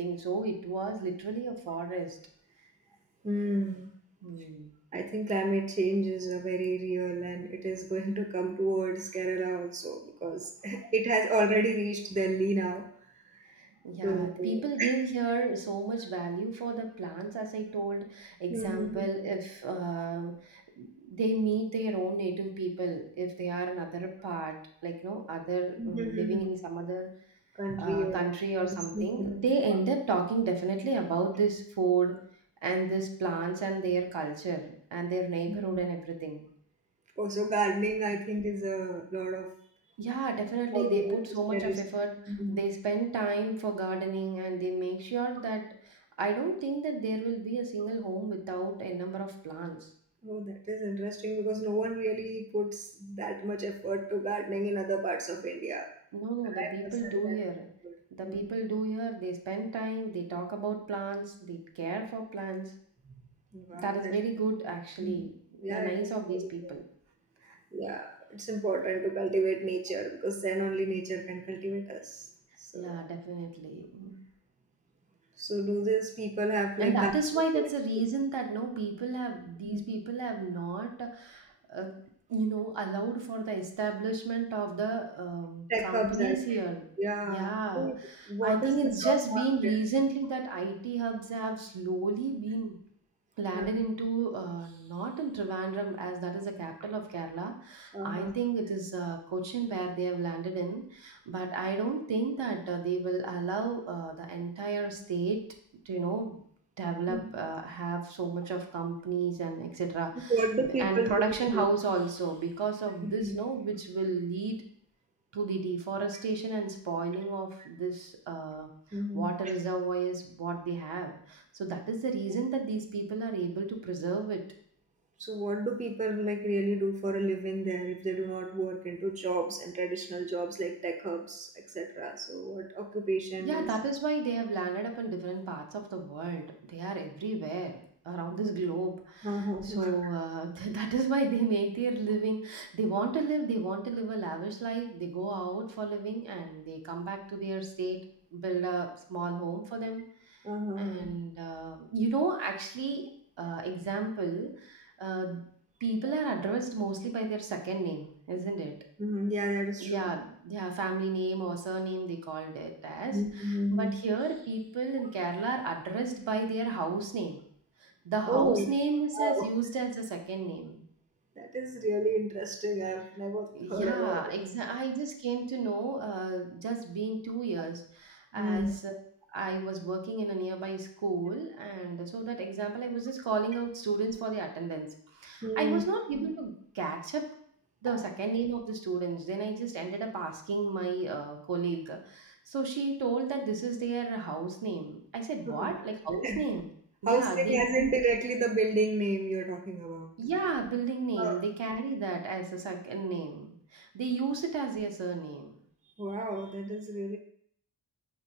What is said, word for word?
So it was literally a forest. Hmm. Hmm. I think climate change is a very real and it is going to come towards Kerala also because it has already reached Delhi now. Yeah, So, people give here so much value for the plants, as I told. Example, hmm. if uh, they meet their own native people, if they are another part, like no other um, living in some other Country uh, or country or place. something, Mhm. they end up talking definitely about this food and this plants and their culture and their neighborhood and everything. Also, gardening, I think, is a lot of Yeah, definitely. They put so much there of is. effort. Mhm. They spend time for gardening and they make sure that I don't think that there will be a single home without a number of plants. Oh, that is interesting because no one really puts that much effort to gardening in other parts of India. No, no, the I people do personally here. The like people do here. They spend time, they talk about plants, they care for plants. That wow, is that very good, actually. The yeah, it nice is of these very good. people. Yeah, it's important to cultivate nature because then only nature can cultivate us. So, Yeah, definitely. so do these people have And like that is why that's a that? reason that no people have these people have not uh, you know allowed for the establishment of the um, Tech hubs, I companies think. here. Yeah. Yeah, So I what is think the it's job just been market? recently that I T hubs have slowly been landed Uh, into uh, not in Trivandrum as that is the capital of Kerala. I uh-huh. think it is uh, Cochin where they have landed in, but I don't think that uh, they will allow uh, the entire state to you know develop uh, have so much of companies and etc What do and people production do? house also because of this no which will lead to the deforestation and spoiling of this uh, water Mm-hmm. reservoirs what they have. So that is the reason that these people are able to preserve it. So what do people like really do for a living there if they do not work into jobs and traditional jobs like tech hubs, et cetera? So what occupation Yeah, that is? is why they have landed up in different parts of the world. They are everywhere around this globe. Uh-huh. So uh, that is why they make their living. They want to live. They want to live a lavish life. They go out for living and they come back to their state, build a small home for them. Uh-huh. And uh, you know, actually, uh, example, uh, people are addressed mostly by their second name, isn't it? Mhm. Yeah, that is true. Yeah, yeah, family name or surname they called it as. But Mm-hmm. here, people in Kerala are addressed by their house name. The house Oh, name is as wow. used as a second name. That is really interesting. I've never heard about Yeah, it. exa- I just came to know uh, just being two years Mm. as I was working in a nearby school, and so that example, I was just calling out students for the attendance. I was not able Mm. to catch up the second name of the students. Then I just ended up asking my uh, colleague. So she told that this is their house name. I said, "What? Like house name?" House Yeah, name they as in directly the building name you're talking about. yeah, building name. They carry that as a second name. They use it as their surname. Wow, that is really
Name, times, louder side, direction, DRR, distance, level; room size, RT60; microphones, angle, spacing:
voice 1, 0.0-2.2 4.2-4.7 13.6-24.6 24.8-27.1 27.7-32.2 32.6-36.5 40.0-49.9 56.1-57.7 58.2-62.7 63.8-65.3 65.7-66.8 67.5-67.6 72.7-74.2 76.8-81.9 82.3-86.8 87.2-87.9 88.4-92.8 93.4-105.4 105.9-106.4 106.8-110.3 110.6-114.6 115.3-118.7 119.1-124.4 133.4-137.8 138.1-148.0 148.3-150.0 150.8-153.1 153.4-155.4 155.8-158.7 159.8-167.4 167.8-170.8 173.5-178.9 179.3-184.9 185.1-187.3 187.8-196.7 197.0-197.9 200.2-205.5, right 4 dB, 70° right, 3 dB, 0.6 m, -32 dB
voice 2, 3.2-3.9 4.9-12.8 14.0-14.9 18.5-19.1 25.8-26.4 27.5-28.2 28.7-29.3 32.0-32.1 35.5-35.6 37.2-39.5 40.7-41.2 41.5-41.8 42.3-42.6 50.2-55.9 56.5-57.4 57.8-57.9 58.3-58.4 63.1-63.2 63.5-64.2 65.0-65.2 65.6-66.8 67.7-72.3 72.6-73.0 75.4-77.1 77.5-77.7 79.6-79.8 85.7-86.4 87.0-88.0 88.3-89.8 93.5-93.7 97.9-98.3 107.1-107.4 110.3-111.6 113.0-113.4 118.9-119.3 125.2-131.5 131.7-133.7 139.2-139.9 150.4-151.1 159.0-160.1 163.1-163.9 168.2-168.7 169.1-169.4 171.4-174.2 178.4-178.7 185.4-185.8 195.5-195.7 196.2-196.4 197.0-200.1 201.2-201.4 206.0-207.2, right 2 dB, 15° right, 3 dB, 0.5 m, -31 dB
4.5 x 2.5 x 2.6 m, 0.62 s
cardioid pair, 45°, 45 cm